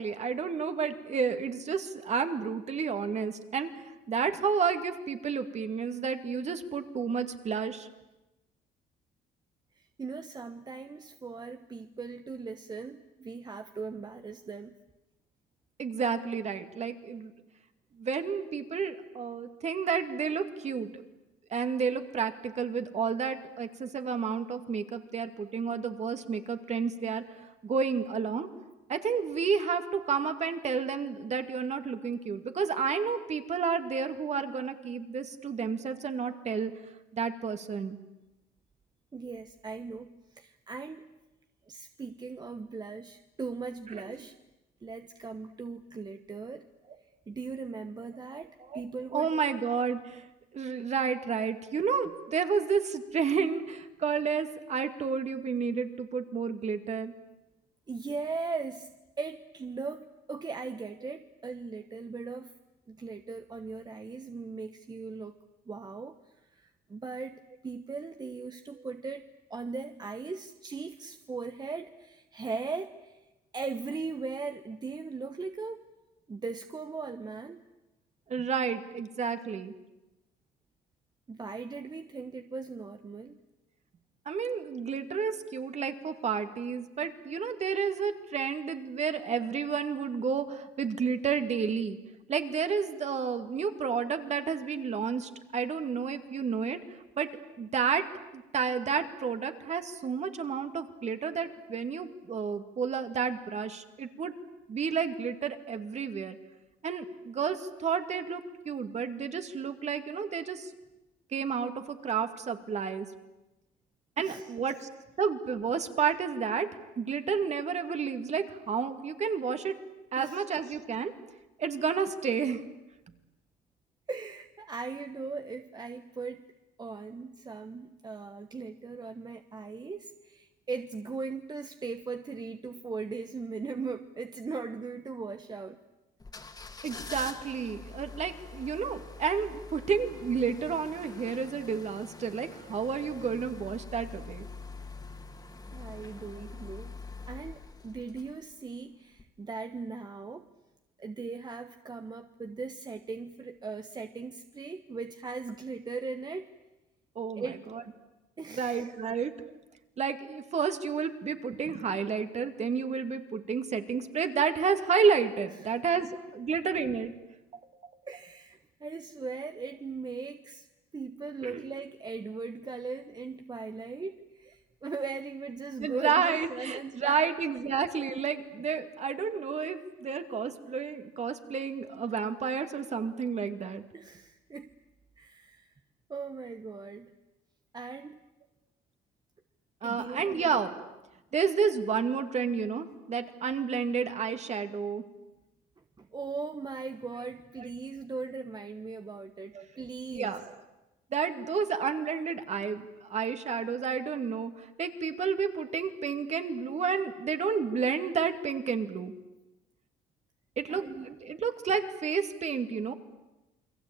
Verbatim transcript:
I don't know, but uh, it's just I'm brutally honest, and that's how I give people opinions that you just put too much blush. You know, sometimes for people to listen, we have to embarrass them. Exactly right. Like when people uh, think that they look cute and they look practical with all that excessive amount of makeup they are putting or the worst makeup trends they are going along, I think we have to come up and tell them that you're not looking cute, because I know people are there who are gonna keep this to themselves and not tell that person. Yes, I know. And speaking of blush, too much blush, let's come to glitter. Do you remember that? People Oh would. my god. R- Right, right. You know, there was this trend called as I told you we needed to put more glitter. Yes, it looked. Okay, I get it. A little bit of glitter on your eyes makes you look wow. But people, they used to put it on their eyes, cheeks, forehead, hair, everywhere. They look like a disco ball, man. Right, exactly. Why did we think it was normal? I mean, glitter is cute like for parties, but you know, there is a trend where everyone would go with glitter daily. Like, there is the new product that has been launched. I don't know if you know it, but that ti- that product has so much amount of glitter that when you uh, pull out that brush, it would be like glitter everywhere. And girls thought they looked cute, but they just look like, you know, they just came out of a craft supplies. And what's the worst part is that glitter never ever leaves. Like how you can wash it as much as you can, it's gonna stay. I know if I put on some uh, glitter on my eyes, it's going to stay for three to four days minimum. It's not going to wash out. Exactly. Uh, like, you know, and putting glitter on your hair is a disaster. Like, how are you gonna wash that away? I don't know. And did you see that now they have come up with this setting fr- uh, setting spray which has glitter in it? Oh my It god. Right, right. Like, first you will be putting highlighter, then you will be putting setting spray that has highlighter, that has glitter in it. I swear it makes people look like Edward Cullen in Twilight, where he would just go in the Right, sun and start. right, exactly. Like they, I don't know if they're cosplaying cosplaying uh, vampires or something like that. Oh my god. And do Uh, and you, yeah, there's this one more trend, you know, that unblended eyeshadow. oh my god, please don't remind me about it. Yeah, Please. that those unblended eye eyeshadows, I don't know. Like people be putting pink and blue, and they don't blend that pink and blue. It look Um, it looks like face paint, you know.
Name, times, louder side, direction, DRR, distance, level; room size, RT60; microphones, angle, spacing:
voice 1, 0.0-7.9 15.8-17.3 18.0-20.9 21.5-27.2 27.6-28.5 28.9-36.7 37.1-38.0 43.9-44.0 48.7-48.8 49.1-50.2 50.5-57.1 78.3-79.7 84.3-92.0 92.3-96.8 97.2-97.3 97.6-98.1 98.3-104.3 104.7-106.4 106.8-110.7 111.3-113.1 114.2-114.7 115.2-116.7 117.0-119.7 120.1-121.1 121.6-122.6 136.8-144.5 157.2-157.4 157.7-157.8 158.5-159.4 160.0-166.1 166.3-167.1 171.4-171.6 175.8-183.8 189.8-190.7 191.3-195.0 197.6-197.7 199.5-199.7 200.1-200.4 201.1-209.1 210.6-212.9, right 6 dB, 40° right, 8 dB, 2.3 m, -31 dB
voice 2, 9.7-14.8 39.1-41.1 41.7-44.3 44.8-46.7 47.3-49.4 57.9-62.6 62.9-65.4 65.7-66.2 66.4-73.2 73.5-75.8 76.3-77.6 81.3-83.4 114.2-114.5 120.2-120.4 124.1-126.5 126.8-135.8 145.7-146.9 147.3-150.5 151.0-156.5 157.4-157.6 158.4-158.9 165.6-166.1 168.1-170.7 170.9-177.2 177.6-177.7 183.9-184.7 185.2-185.7 186.1-187.1 187.7-188.2 189.8-190.5 196.0-200.4 210.7-211.1, right 4 dB, 25° right, 8 dB, 1.1 m, -39 dB
sound 1, 136.2-148.7 149.1-149.2, left 4 dB, 25° left, 2.4 m, -45 dB
29.0 x 22.0 x 8.8 m, 1.0 s
cardioid pair, 110°, 17 cm